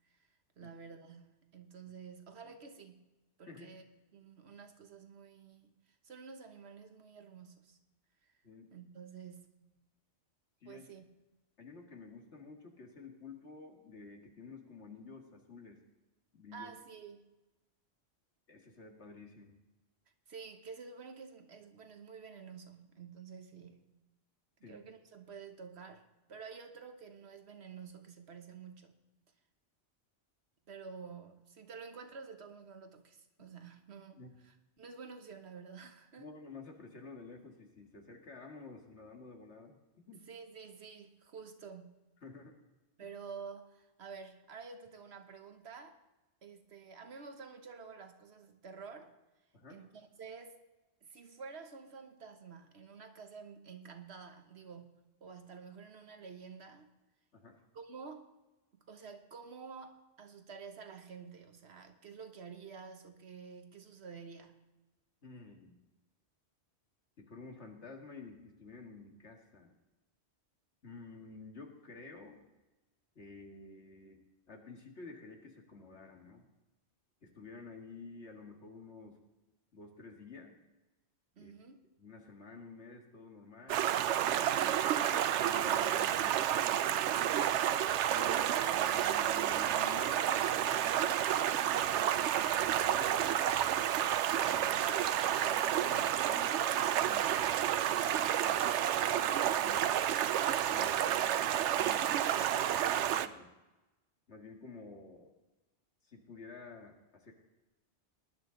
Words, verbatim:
la verdad. Entonces, ojalá que sí, porque son unas cosas muy, son unos animales muy hermosos. Sí, Entonces, sí, pues hay, sí. hay uno que me gusta mucho que es el pulpo de, que tiene unos como anillos azules, Ah, brillosos. sí. Ese se ve padrísimo. Sí, que se supone que es, es, bueno, es muy venenoso. Entonces, sí, creo que no Sí, se puede tocar. Pero hay otro que no es venenoso, que se parece mucho. Pero si te lo encuentras, de todos modos no lo toques. O sea, no, sí. no es buena opción, la verdad. No, nomás apreciarlo de lejos y si se acerca, vámonos, nadando de volada. Sí, sí, sí, justo. Pero, a ver, ahora yo te tengo una pregunta. Este, a mí me gustan mucho luego las cosas de terror. Ajá. Entonces, si fueras un fantasma en una casa en- encantada, digo, o hasta a lo mejor en una leyenda, Ajá. ¿cómo, o sea, cómo asustarías a la gente? O sea, ¿qué es lo que harías o qué, qué sucedería? Mm. Si fuera un fantasma y estuviera en mi casa. Mm, yo creo que al principio dejaría que se acomodaran, ¿no? Que estuvieran ahí a lo mejor unos dos, tres días, eh, Ujú. una semana, un mes, todo normal, y ya después eh, empezar a, a ver cómo, cómo iban cambiando sus actitudes, este, más bien como si pudiera hacer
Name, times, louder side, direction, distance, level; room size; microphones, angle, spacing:
voice 1, 0.6-3.0 3.4-3.8 4.1-5.7 6.0-7.8 8.3-8.4 8.7-9.6 10.7-11.0 16.5-17.3 20.3-24.0 24.7-29.0 30.7-34.2 34.8-36.3 40.1-42.1 43.0-46.0 46.4-49.1 49.7-50.6 51.0-56.9 57.7-58.3 58.7-64.7 81.4-81.8 88.3-88.5, right 5 dB, 70° right, 1.4 m, -50 dB
voice 2, 11.6-15.8 16.3-16.7 18.5-19.6 24.6-24.8 33.4-33.5 34.2-34.4 36.2-39.8 40.1-40.2 42.2-42.5 43.0-43.1 49.5-49.8 57.3-57.6 65.2-65.8 67.2-69.7 70.8-72.4 73.2-76.5 77.2-79.2 79.7-80.6 81.4-81.5 82.0-84.8 85.4-87.1 88.1-88.4 88.7-93.3 94.4-100.0 100.7-103.5 104.3-105.3 106.0-107.3, left 4 dB, 75° left, 2.2 m, -51 dB
Stream, 83.7-103.3, right 10 dB, 85° right, 0.9 m, -30 dB
19.0 x 11.0 x 3.9 m
omnidirectional pair, 1.2 m